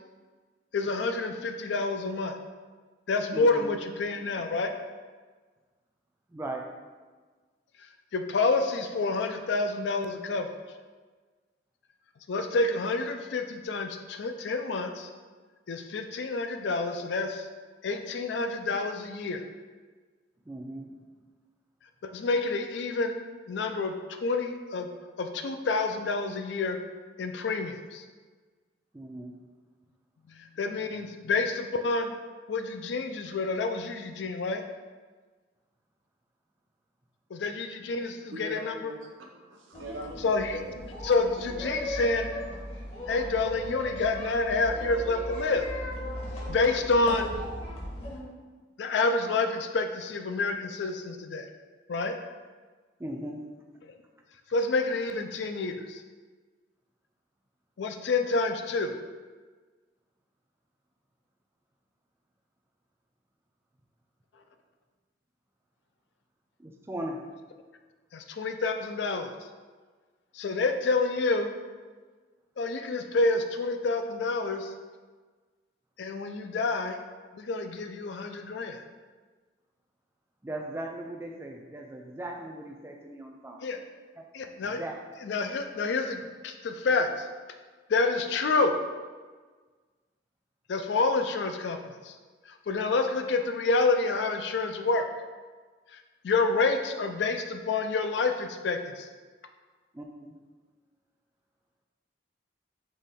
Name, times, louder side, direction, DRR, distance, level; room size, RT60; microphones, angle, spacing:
voice 1, 0.7-2.4 3.1-4.7 7.8-10.5 12.3-15.1 15.7-17.5 17.8-19.4 22.0-23.2 23.5-24.9 25.2-26.8 27.2-28.0 30.3-32.1 32.5-34.6 37.3-38.9 40.2-40.6 41.0-42.3 43.1-45.6 46.5-47.3 48.8-51.5 51.9-52.2 53.9-54.0 54.5-56.0 57.8-58.9 68.1-69.3 70.3-71.5 72.6-74.7 76.0-77.0 77.3-78.8 83.6-83.8 84.3-84.8 85.2-87.3 87.9-88.7 90.7-92.2 92.5-95.1 95.9-99.1, left 3 dB, 65° left, 6 dB, 0.4 m, -28 dB
voice 2, 3.3-3.8 6.3-6.7 20.5-21.1 28.9-29.3 53.0-53.5 66.6-67.3 80.4-83.6 84.6-85.0 99.9-100.4, right 1 dB, 15° right, 1 dB, 0.3 m, -38 dB
voice 3, 38.3-40.3, right 1 dB, 85° right, 1 dB, 0.7 m, -41 dB
sound 1, 39.7-48.2, equal, 30° left, 0.8 m, -37 dB
4.2 x 3.1 x 3.5 m, 1.4 s
head